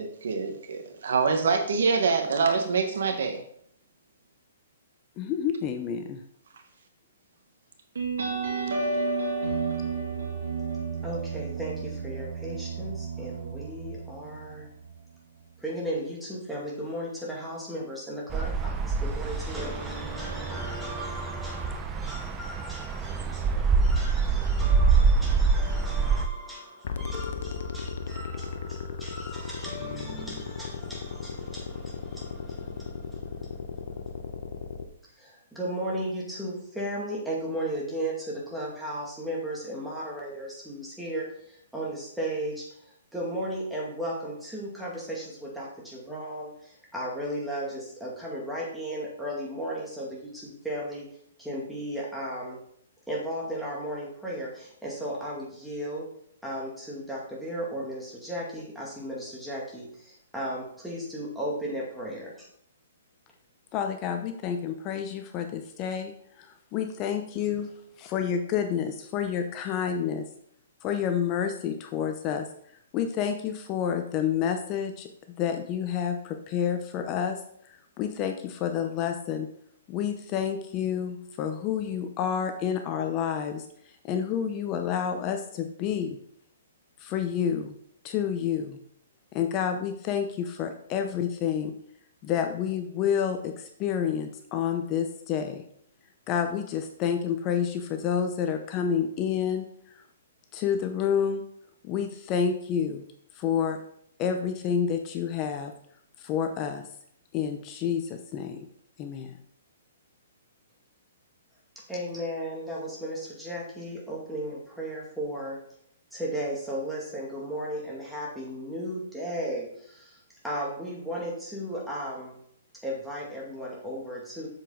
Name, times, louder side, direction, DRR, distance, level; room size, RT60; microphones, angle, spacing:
voice 1, 0.0-3.4, right 5 dB, 70° right, 6 dB, 1.4 m, -25 dB
voice 2, 5.2-6.2 63.7-66.5 66.7-67.7 68.0-70.3 70.8-72.5 72.9-77.4 78.0-79.5 79.9-83.6 84.0-86.2 87.0-87.7 88.0-88.8 89.3-91.7 92.2-95.6 96.3-99.7 100.5-101.4 101.8-103.0 103.4-103.8 104.2-105.7 106.2-106.8 107.3-108.7 109.0-109.3, left 8 dB, 25° left, 6 dB, 0.7 m, -29 dB
sound 1, 7.9-15.1, right 4 dB, 90° right, 2.2 m, -32 dB
voice 3, 11.0-14.7 15.6-33.2 35.2-42.7 43.1-51.1 51.4-52.6 53.1-56.1 56.4-62.5 111.9-115.6 116.1-122.4 122.8-124.5, right 1 dB, ahead, -5 dB, 2.3 m, -35 dB
sound 2, 18.3-26.3, right 4 dB, 15° right, 0.7 m, -26 dB
sound 3, 26.8-34.9, left 5 dB, 65° left, 0.9 m, -36 dB
7.4 x 7.0 x 3.9 m, 0.66 s
hypercardioid pair, 155°, 0 cm